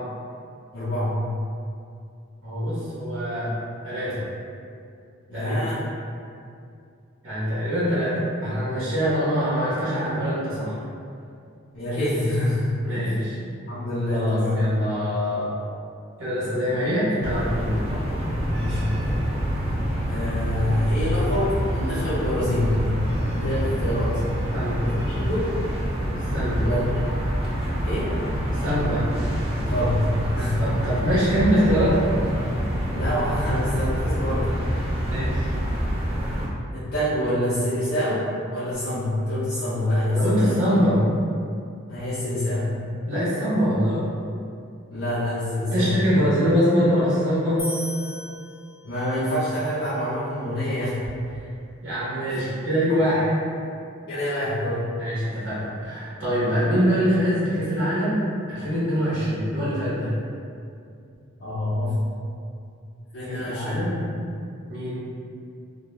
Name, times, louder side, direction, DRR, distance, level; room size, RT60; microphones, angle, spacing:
voice 1, 0.7-1.1 5.3-5.8 11.7-13.4 13.7-14.7 16.6-16.7 18.5-18.9 20.1-22.8 23.3-24.2 24.9-25.5 26.6-27.0 27.8-28.1 29.6-30.6 32.9-34.5 36.2-36.4 36.7-40.6 41.9-42.7 44.9-46.0 48.8-51.0 52.3-52.4 54.0-55.0 61.4-62.0 63.1-63.8, left 1 dB, 50° left, -13 dB, 0.5 m, -26 dB
voice 2, 2.4-3.5 3.8-4.2 5.3-5.6 7.2-10.8 12.9-13.3 14.1-15.5 16.2-17.8 24.5-24.8 26.3-26.6 28.5-29.1 30.6-32.0 35.1-35.5 40.1-41.1 43.0-44.1 45.6-47.6 51.8-53.3 55.0-60.1 63.2-64.0 64.7-65.0, equal, 65° right, -11 dB, 0.9 m, -24 dB
sound 1, 17.2-36.5, equal, 25° right, 0.3 m, -26 dB
sound 2, 47.6-49.2, left 1 dB, 25° left, 0.8 m, -37 dB
2.2 x 2.1 x 3.0 m, 2.4 s
head